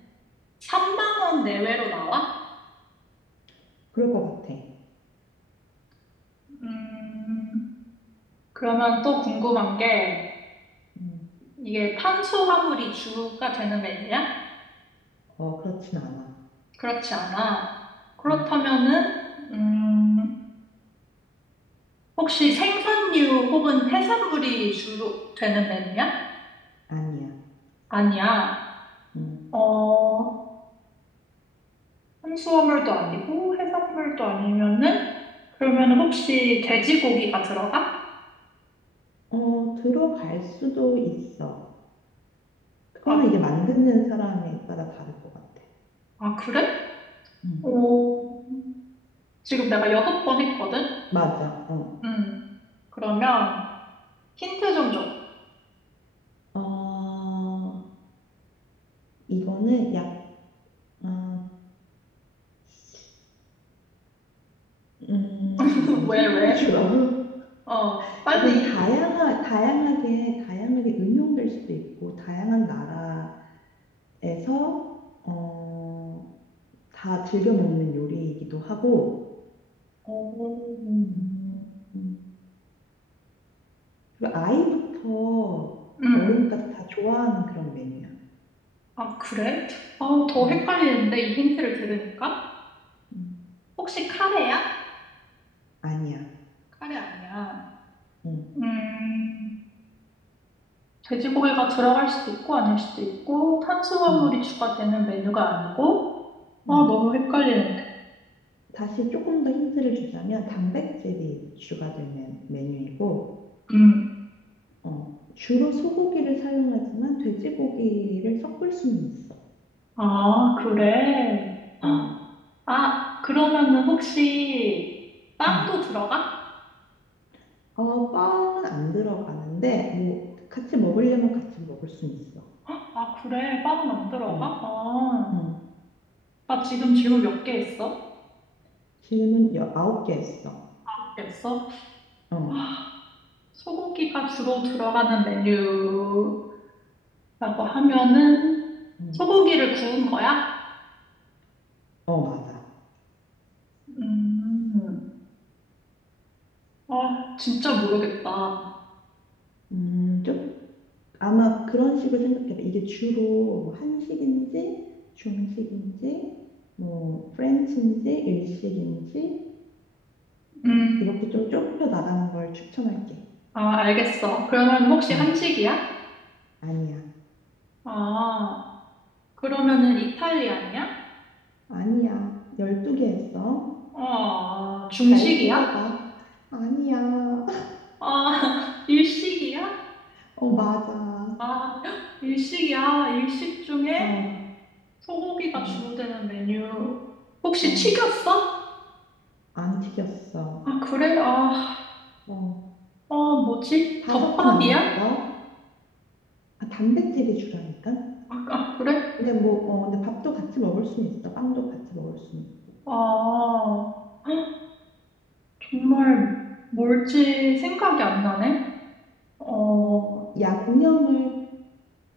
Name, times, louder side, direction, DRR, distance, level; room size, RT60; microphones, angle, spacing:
voice 1, 0.6-2.2 6.6-7.6 8.6-10.2 11.6-14.2 16.8-17.6 18.2-19.1 19.4-20.3 22.2-25.1 25.4-26.1 27.9-28.5 29.5-30.4 32.2-35.0 35.6-37.8 43.1-43.2 46.2-46.7 47.6-48.6 49.4-50.8 52.0-52.4 52.9-53.6 54.4-55.1 65.6-66.6 67.7-68.8 80.0-81.3 86.0-86.5 89.0-92.3 93.8-94.6 96.8-97.6 98.5-99.5 101.0-106.0 106.7-107.7 113.7-114.0 120.0-121.5 121.8-122.1 122.7-122.9 123.2-124.8 125.4-126.2 132.7-135.3 136.5-137.9 140.9-141.8 142.5-142.8 143.7-146.3 147.4-148.6 149.2-150.4 153.9-155.0 156.9-158.7 170.6-171.1 173.5-175.8 177.8-178.6 179.4-180.9 183.9-185.6 188.0-189.7 191.4-194.1 195.1-197.0 197.4-198.4 200.6-201.8 203.1-204.8 208.3-209.0 212.9-213.9 214.2-214.5 215.7-216.3 216.7-218.6 219.4-220.0, left 1 dB, ahead, -3 dB, 1.1 m, -22 dB
voice 2, 3.9-4.6 11.0-11.2 15.4-16.3 18.3-18.4 26.9-27.3 29.1-29.4 39.3-41.1 41.4-41.5 43.0-45.0 47.4-47.6 51.1-51.9 56.5-57.8 59.3-60.1 61.0-61.4 62.9-63.0 65.1-67.1 68.0-68.1 68.4-73.3 74.2-74.8 75.2-76.2 76.9-79.1 81.0-81.7 81.9-82.2 84.2-85.7 86.1-86.4 86.7-88.1 90.4-90.6 93.1-93.3 95.8-96.2 98.2-98.4 104.1-104.3 106.7-106.9 108.7-113.2 114.8-115.0 115.4-119.1 121.8-122.1 125.5-125.6 127.8-130.1 130.5-131.8 132.0-132.1 134.3-134.5 135.3-135.5 139.1-140.5 142.3-142.5 149.0-149.2 152.1-152.6 159.7-160.4 161.2-164.7 165.2-166.2 166.8-169.3 171.0-173.0 175.1-175.3 176.6-177.0 181.7-183.6 185.1-185.9 186.5-187.7 190.4-191.3 194.0-194.4 195.6-195.9 197.6-197.9 199.5-200.1 200.3-200.6 202.3-202.5 204.1-205.2 206.7-208.0 209.2-211.1 211.4-211.6 211.9-212.5 219.7-221.3, left 1 dB, 60° left, 3 dB, 0.8 m, -25 dB
10.5 x 3.6 x 3.5 m, 1.0 s
head